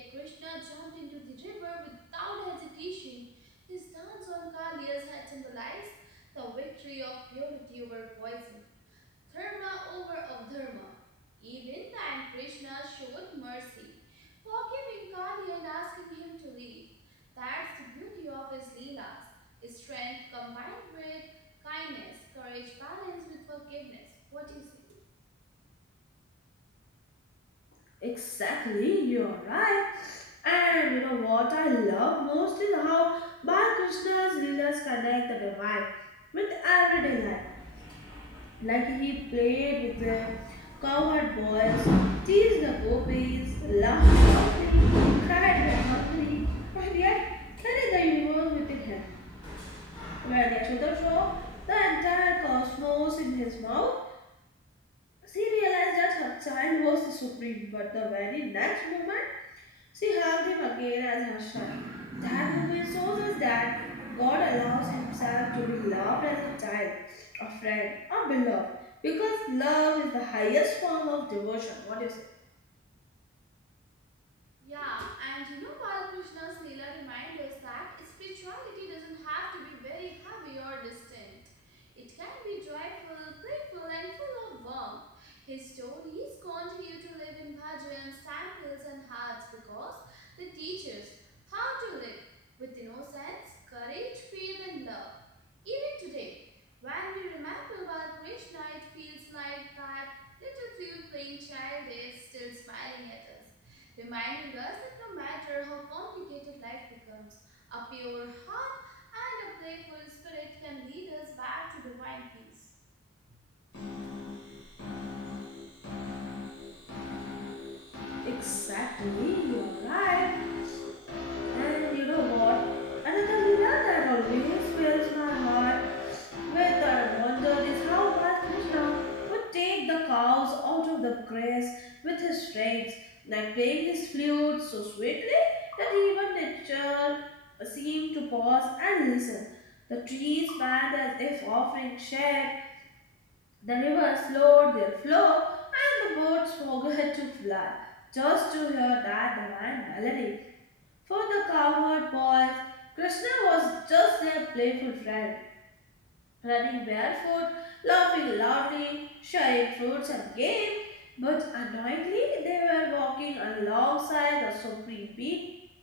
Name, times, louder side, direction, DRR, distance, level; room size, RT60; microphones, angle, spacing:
voice 1, 0.0-8.7 8.9-9.0 9.3-10.9 11.4-16.8 17.4-19.2 19.6-21.2 21.6-24.1 24.3-24.7 74.6-81.4 81.6-89.4 89.6-91.1 91.5-92.2 92.6-93.4 93.7-95.1 95.6-96.3 96.8-100.1 100.4-106.8 107.1-112.5 113.3-113.4, right 2 dB, 75° right, -3 dB, 0.6 m, -41 dB
voice 2, 28.0-35.9 36.3-37.4 38.6-40.3 40.8-41.9 42.3-44.9 45.2-46.4 46.7-47.3 47.6-49.0 50.2-51.4 51.7-54.0 55.3-59.3 60.0-61.7 62.2-63.7 64.1-68.7 69.0-72.2 118.2-120.8 121.5-122.7 123.0-132.9 133.2-137.2 137.6-139.4 139.9-142.5 143.6-147.8 148.1-150.4 151.1-152.6 153.0-155.4 156.4-160.8 161.2-165.4, left 3 dB, 55° left, 0 dB, 0.6 m, -28 dB
sound 1, 36.9-52.8 53.1-53.8, equal, 30° left, 0.8 m, -28 dB
sound 2, 61.5-66.6, right 1 dB, 20° right, 0.4 m, -38 dB
sound 3, 113.7-129.3, left 4 dB, 80° left, 1.1 m, -36 dB
3.0 x 2.3 x 3.5 m, 0.87 s
head